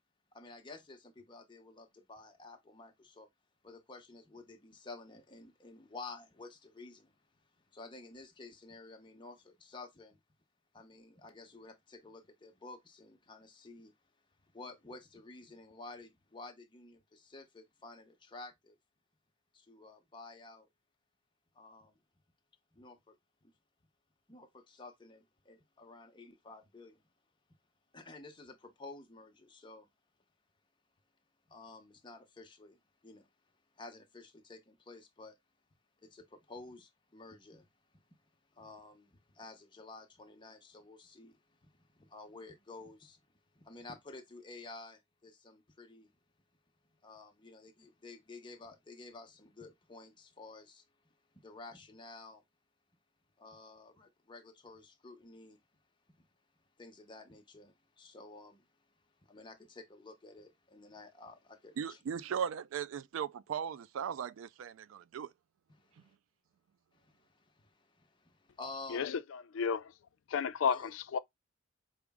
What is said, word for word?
I mean, I guess there's some people out there who would love to buy Apple, Microsoft, but the question is, would they be selling it, and, and why? What's the reasoning? So I think in this case scenario, I mean, Norfolk Southern, I mean, I guess we would have to take a look at their books and kind of see what what's the reasoning. Why did why did Union Pacific find it attractive to uh, buy out um, Norfolk Norfolk Southern at, at around eighty-five billion dollars? And this is a proposed merger, so um, it's not officially, you know, hasn't officially taken place, but it's a proposed merger um, as of July twenty-ninth, so we'll see uh, where it goes. I mean, I put it through A I. There's some pretty, um, you know, they, they they gave out they gave out some good points as far as the rationale, uh, reg- regulatory scrutiny, things of that nature. So, um, I mean, I could take a look at it, and then I uh, I could. You you sure that, that it's still proposed? It sounds like they're saying they're going to do it. Yeah, it's Um, a done deal. Ten o'clock yeah, on Squawk.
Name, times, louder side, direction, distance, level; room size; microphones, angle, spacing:
voice 1, 0.3-3.3 3.6-10.2 10.7-13.9 14.5-18.8 19.5-20.7 21.5-22.0 22.7-23.5 24.3-27.0 27.9-29.9 31.5-33.3 33.7-35.4 36.0-38.2 38.5-43.2 43.5-46.1 47.0-52.4 53.4-55.6 56.1-56.3 56.8-58.7 59.0-62.0 65.7-66.1 66.9-69.2 70.7-70.9, left 3 dB, 25° left, 0.7 m, -52 dB
voice 2, 61.8-65.3, right 7 dB, 85° right, 0.3 m, -38 dB
voice 3, 68.9-69.9 70.3-71.2, left 6 dB, 70° left, 0.4 m, -33 dB
4.9 x 2.0 x 3.4 m
head